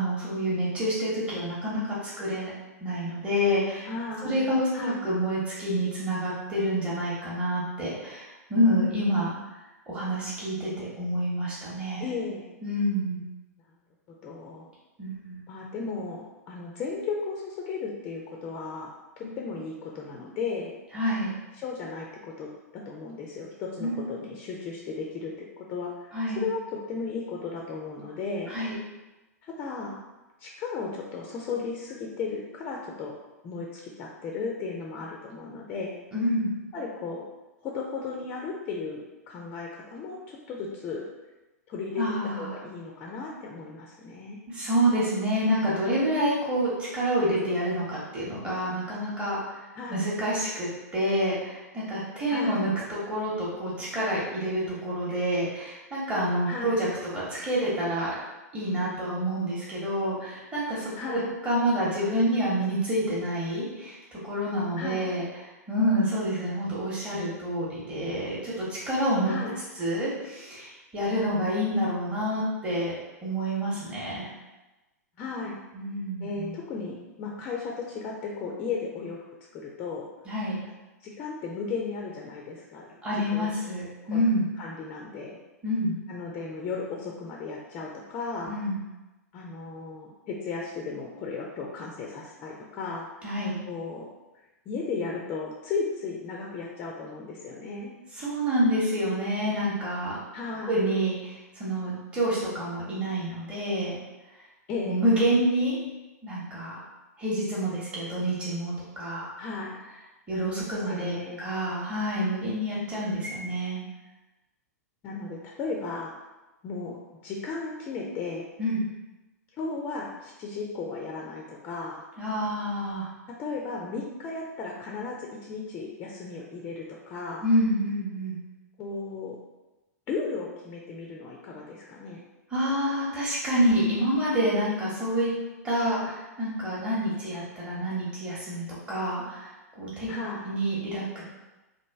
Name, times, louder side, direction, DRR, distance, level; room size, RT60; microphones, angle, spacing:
voice 1, 0.0-2.5 2.8-3.8 4.2-9.3 9.9-12.0 12.6-13.2 15.0-15.4 19.2-19.3 20.9-21.3 23.8-24.0 26.1-26.4 28.5-28.7 36.1-36.5 41.9-42.5 44.5-49.6 49.9-56.9 57.1-58.1 58.5-65.2 65.7-69.3 69.8-72.9 73.2-74.3 75.7-76.5 80.3-80.6 83.0-84.4 85.6-85.9 88.5-88.8 93.2-93.6 98.1-100.2 100.6-104.0 104.8-105.8 106.2-106.8 107.2-109.3 110.3-111.1 111.4-113.8 118.6-118.8 122.2-123.1 127.4-128.4 132.5-135.3 135.6-140.1 140.4-141.2, equal, 10° right, -8 dB, 0.9 m, -28 dB
voice 2, 3.8-5.0 12.0-12.5 13.6-13.7 14.2-14.6 15.5-18.9 19.2-20.7 21.6-22.5 22.9-28.5 29.4-30.0 30.4-33.1 33.4-35.9 36.7-37.2 37.6-41.1 41.7-44.4 49.8-50.0 52.3-52.6 56.5-56.7 61.0-61.3 64.8-65.0 69.3-69.6 75.2-75.6 76.2-79.2 79.5-80.1 81.0-82.9 83.3-83.5 84.1-84.2 84.6-85.4 86.1-88.5 89.3-93.2 93.7-94.1 94.7-97.9 100.3-100.8 104.7-105.0 109.4-109.7 110.7-111.5 115.0-116.1 116.6-117.0 117.2-118.4 119.5-122.0 123.4-127.4 128.8-129.4 130.1-132.2 140.1-140.5, left 4 dB, 25° left, -1 dB, 0.4 m, -35 dB
3.0 x 2.5 x 3.4 m, 1.1 s
figure-of-eight pair, 100°, 9 cm